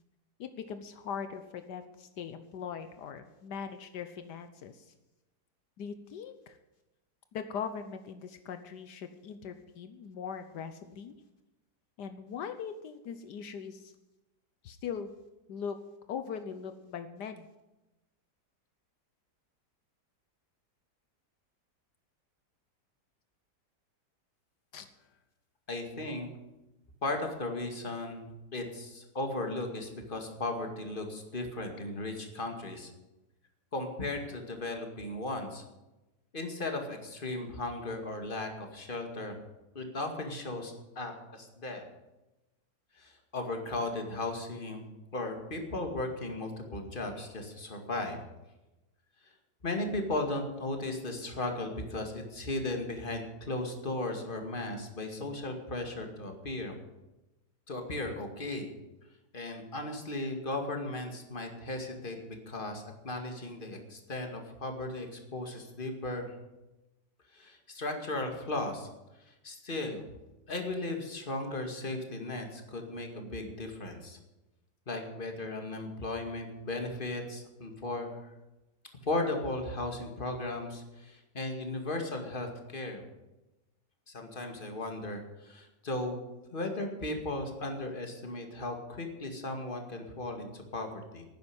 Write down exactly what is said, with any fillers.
It becomes harder for them to stay employed or manage their finances. Do you think the government in this country should intervene more aggressively? And why do you think this issue is still look overly looked by many? I think part of the reason it's overlooked is because poverty looks different in rich countries compared to developing ones. Instead of extreme hunger or lack of shelter, it often shows up as debt, overcrowded housing, or people working multiple jobs just to survive. Many people don't notice the struggle because it's hidden behind closed doors or masked by social pressure to appear to appear okay. And honestly, governments might hesitate because acknowledging the extent of poverty exposes deeper structural flaws. Still, I believe stronger safety nets could make a big difference, like better unemployment benefits, and for affordable housing programs, and universal health care. Sometimes I wonder, though, whether people underestimate how quickly someone can fall into poverty.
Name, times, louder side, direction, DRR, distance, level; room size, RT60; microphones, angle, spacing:
voice 1, 0.4-4.9 5.8-6.6 7.3-11.1 12.0-13.9 14.6-15.1 15.5-15.8 16.1-17.5 24.7-24.9, left 7 dB, 80° left, 9 dB, 1.5 m, -40 dB
voice 2, 25.7-26.3 27.0-32.9 33.7-35.6 36.3-39.4 39.7-41.8 43.0-44.8 45.1-48.2 49.6-56.8 57.7-58.7 59.3-66.3 67.3-68.9 69.3-70.0 70.5-74.2 74.9-78.3 79.0-83.0 84.1-86.2 86.5-91.2, left 2 dB, 30° left, 4 dB, 2.3 m, -36 dB
11.5 x 9.8 x 9.6 m, 1.0 s
omnidirectional pair, 1.8 m